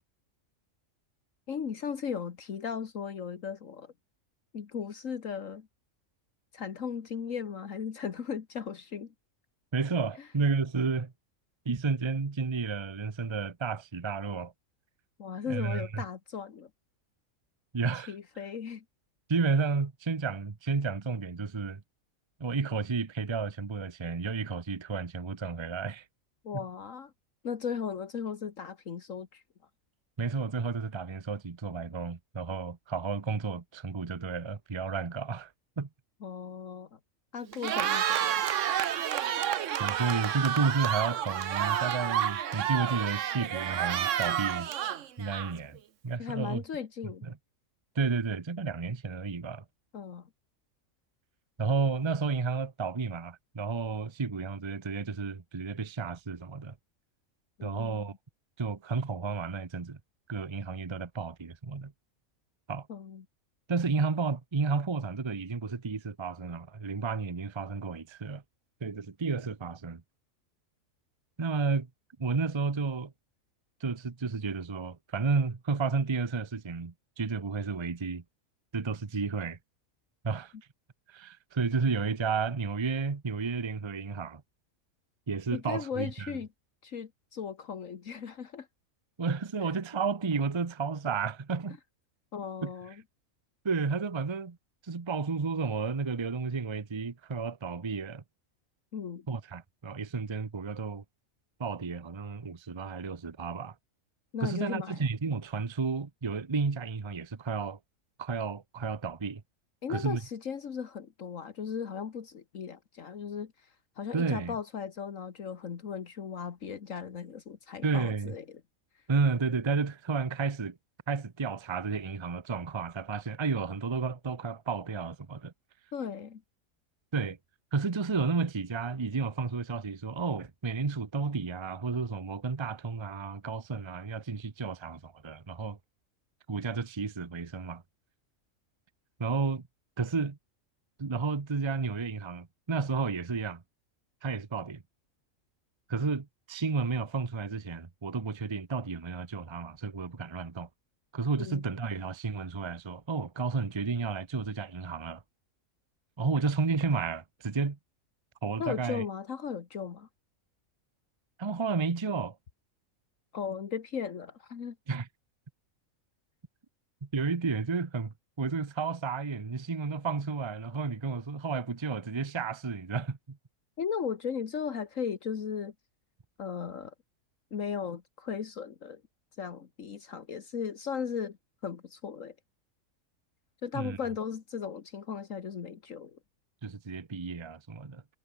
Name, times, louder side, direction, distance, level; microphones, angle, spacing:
voice 1, 1.5-3.9 4.5-5.7 6.5-9.1 10.2-10.3 15.2-16.7 17.9-18.8 26.4-27.1 27.4-29.4 36.2-37.0 37.3-38.4 46.2-47.3 49.9-50.3 57.6-58.2 62.9-63.3 85.5-86.5 86.8-88.7 89.6-89.7 92.3-93.0 98.9-99.3 104.3-105.0 109.8-118.6 125.9-126.4 151.4-151.6 158.6-160.1 163.3-164.8 173.8-175.7 176.4-176.9 177.5-179.0 179.4-181.4 181.6-182.4 183.6-186.2, left 7 dB, 70° left, 1.8 m, -37 dB
voice 2, 9.7-11.1 11.6-14.5 15.5-16.0 17.7-18.1 19.3-21.8 22.4-26.0 30.2-35.9 39.8-44.7 45.2-45.8 46.0-46.6 47.2-47.4 47.9-49.6 51.6-56.7 57.6-58.1 58.6-60.0 60.3-61.9 62.7-62.9 63.7-68.4 68.8-70.0 71.4-71.9 72.2-73.1 73.8-78.2 78.7-79.6 80.2-80.5 81.1-84.4 85.3-86.4 89.2-91.8 92.6-92.7 93.6-94.6 94.8-98.2 99.3-101.0 101.6-103.7 104.4-107.8 108.2-109.4 109.9-110.2 114.1-114.6 117.8-118.3 119.1-120.8 121.1-125.5 127.1-127.4 127.7-135.8 136.5-137.8 139.2-139.6 140.0-140.4 141.0-143.6 144.2-144.8 145.9-150.7 151.1-155.2 156.2-157.8 158.4-159.0 161.4-162.4 164.9-165.1 167.0-173.4 183.7-184.0 186.6-188.0, right 4 dB, 25° right, 0.8 m, -32 dB
Cheering, 37.5-45.8, right 10 dB, 65° right, 1.1 m, -30 dB
omnidirectional pair, 1.4 m